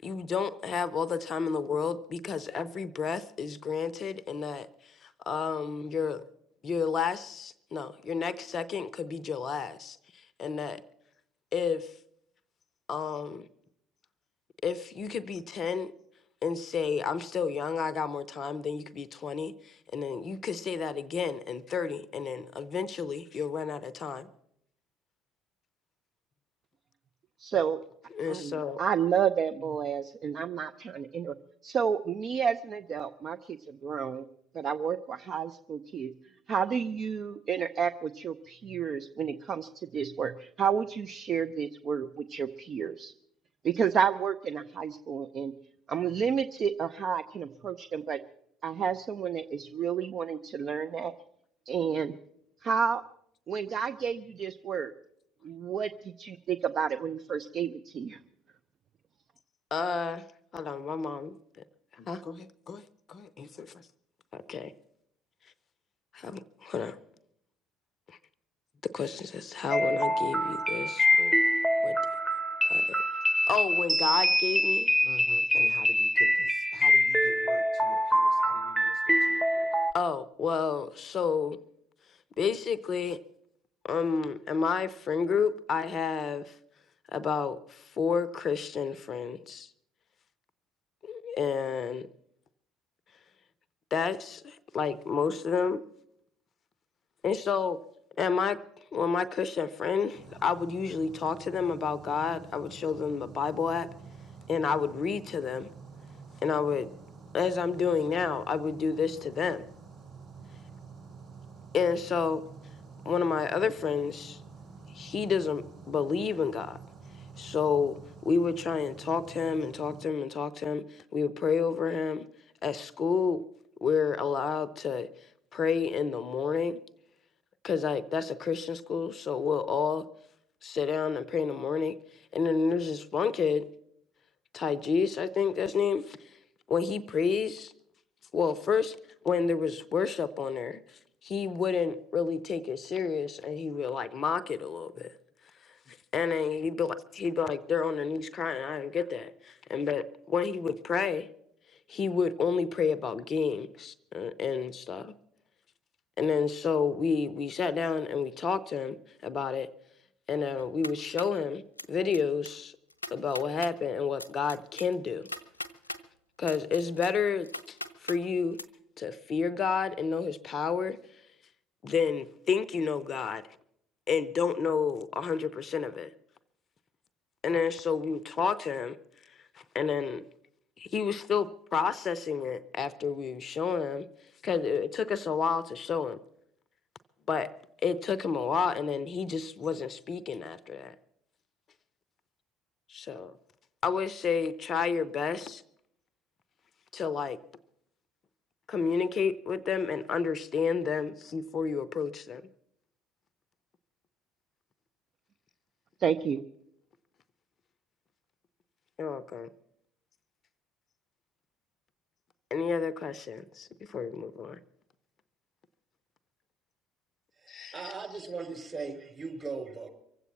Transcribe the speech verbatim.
you don't have all the time in the world because every breath is granted, and that um, your your last, no, your next second could be your last. And that if um, if you could be ten and say, I'm still young, I got more time, then you could be twenty, and then you could say that again and thirty, and then eventually you'll run out of time. So And um, so, I love that, Boaz, and I'm not trying to interrupt. So me as an adult, my kids are grown, but I work with high school kids. How do you interact with your peers when it comes to this work? How would you share this work with your peers? Because I work in a high school and I'm limited on how I can approach them, but I have someone that is really wanting to learn that. And how, when God gave you this work, what did you think about it when he first gave it to you? uh, hold on, my mom. Huh? Go ahead, go ahead, go ahead. Answer it first. Okay. How, hold on. The question says, how when I gave you this, what, what do you about it? Oh, when God gave me? Mm-hmm. And how do you give this? How do you give word to your peers? How do you minister to your peers? Oh, well, so basically, um, in my friend group, I have about four Christian friends, and that's like most of them. And so, and my when my Christian friend, I would usually talk to them about God. I would show them the Bible app, and I would read to them, and I would, as I'm doing now, I would do this to them. And so, one of my other friends, he doesn't believe in God. So we would try and talk to him and talk to him and talk to him. We would pray over him. At school, we're allowed to pray in the morning because like that's a Christian school. So we'll all sit down and pray in the morning. And then there's this one kid, Tygees, I think that's his name. When he prays, well, first, when there was worship on there, he wouldn't really take it serious, and he would, like, mock it a little bit. And then he'd be like, he'd be like, they're on their knees crying, I didn't get that. And but when he would pray, he would only pray about games and, and stuff. And then so we, we sat down and we talked to him about it, and uh, we would show him videos about what happened and what God can do. Because it's better for you to fear God and know his power than think you know God and don't know one hundred percent of it. And then so we would talk to him, and then he was still processing it after we were showing him, because it, it took us a while to show him. But it took him a while, and then he just wasn't speaking after that. So I would say try your best to, like, communicate with them and understand them before you approach them. Thank you. You're welcome. Any other questions before we move on? I just wanted to say, you go, Bo.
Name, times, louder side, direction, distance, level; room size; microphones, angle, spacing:
voice 1, 0.0-6.2 6.6-10.8 11.5-11.9 12.9-13.5 14.6-15.9 16.4-24.3 28.1-28.8 59.7-60.3 60.5-61.4 61.9-62.8 63.1-63.9 64.3-64.7 66.1-67.0 68.1-68.2 68.8-71.3 71.8-72.0 72.7-73.0 73.5-79.0 79.3-79.4 79.9-81.6 82.4-83.2 83.8-86.6 87.1-89.7 91.0-92.1 93.9-95.8 97.2-97.8 98.2-98.6 98.9-103.9 104.5-105.7 106.4-106.9 107.3-109.6 111.7-112.4 113.0-114.4 114.9-116.8 117.4-122.3 122.6-123.4 123.8-126.8 127.6-130.1 130.6-133.7 134.5-136.4 136.7-137.7 138.3-139.0 139.2-145.1 145.6-151.3 151.9-155.2 156.2-159.7 160.3-162.8 163.1-165.3 166.4-168.6 169.0-171.2 171.8-173.4 174.1-176.1 177.4-179.0 179.3-180.2 180.8-184.1 184.4-186.2 187.3-187.5 187.8-190.9 192.9-193.3 193.8-195.6 196.9-197.4 198.7-202.4 209.0-209.5 212.5-214.6 217.5-217.9, left 6 dB, 40° left, 0.6 m, -30 dB
voice 2, 27.4-27.8 28.3-31.3 31.6-34.3 34.5-36.1 36.5-43.1 43.6-45.5 45.9-48.2 48.6-51.1 51.7-52.1 52.6-53.0 53.5-54.9 55.4-58.2 206.0-206.4, right 7 dB, 40° right, 0.5 m, -31 dB
sound 1, 69.7-79.9, left 1 dB, 5° left, 0.9 m, -25 dB
sound 2, 100.1-120.0, right 4 dB, 60° right, 3.5 m, -49 dB
sound 3, 160.6-161.4 161.8-162.2 162.4-162.5 162.9-163.7 164.2-166.0 166.4-168.2 168.5-168.6, left 2 dB, 85° left, 0.5 m, -39 dB
voice 3, 217.4-219.9, right 4 dB, 25° right, 4.3 m, -39 dB
24.0 x 8.1 x 7.3 m
figure-of-eight pair, 55°, 0 cm